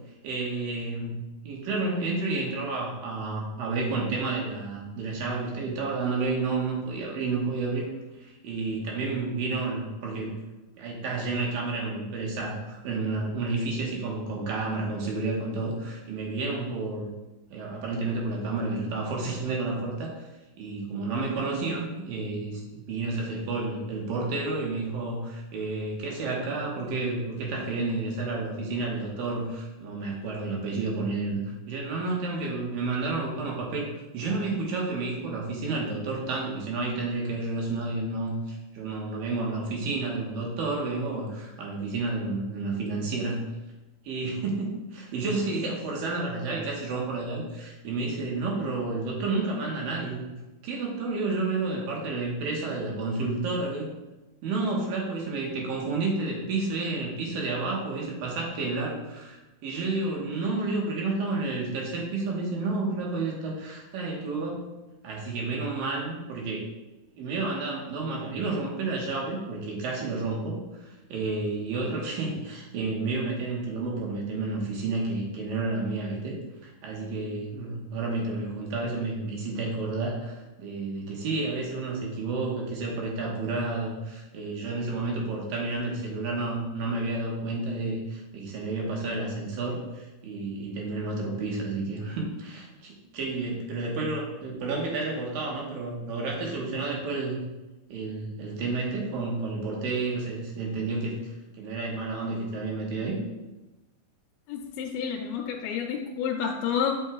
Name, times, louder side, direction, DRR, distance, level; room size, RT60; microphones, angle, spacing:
voice 1, 0.2-1.2 1.4-7.9 8.2-10.3 10.8-17.1 17.5-20.1 20.6-31.4 31.7-43.4 44.0-50.3 50.6-53.9 54.4-64.7 65.0-66.6 67.2-97.4 97.9-101.2 101.6-103.2, right 3 dB, 75° right, -2 dB, 2.9 m, -30 dB
voice 2, 104.5-107.0, left 7 dB, 85° left, 1 dB, 2.4 m, -29 dB
7.9 x 6.5 x 2.3 m, 1.1 s
omnidirectional pair, 4.2 m